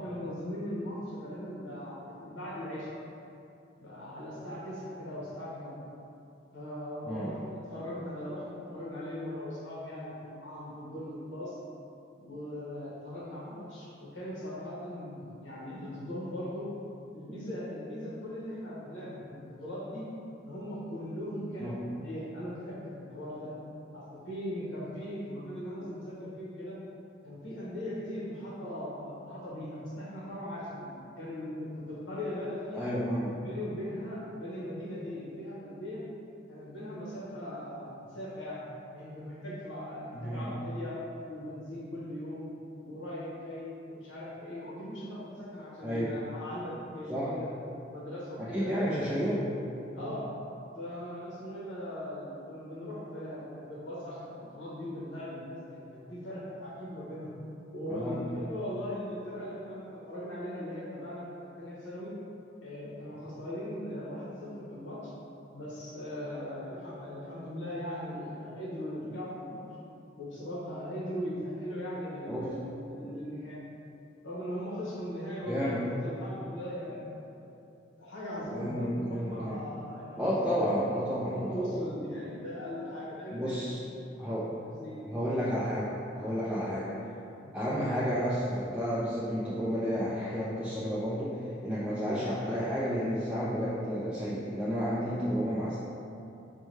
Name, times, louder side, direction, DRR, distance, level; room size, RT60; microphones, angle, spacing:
voice 1, 0.0-2.9 3.8-5.8 6.5-11.6 12.2-16.7 17.1-20.1 20.4-23.5 23.9-26.8 27.2-32.9 33.4-36.0 36.5-41.0 41.3-42.5 42.8-47.5 47.9-48.7 49.9-50.3 50.7-57.3 57.7-62.1 62.6-65.1 65.5-69.6 70.2-73.6 74.2-77.0 78.0-80.3 80.6-80.9 81.3-83.6 84.5-85.0 87.4-87.6 95.0-95.6, equal, 75° left, -7 dB, 0.9 m, -39 dB
voice 2, 32.7-33.4 40.1-40.5 45.8-46.2 47.1-47.3 48.4-49.5 50.0-50.1 57.9-58.2 72.3-72.5 75.5-75.8 78.5-79.6 80.2-81.7 83.3-83.8 84.2-84.5 85.1-86.9 87.5-95.8, equal, 5° right, -10 dB, 0.4 m, -31 dB
5.4 x 2.2 x 3.1 m, 2.7 s
head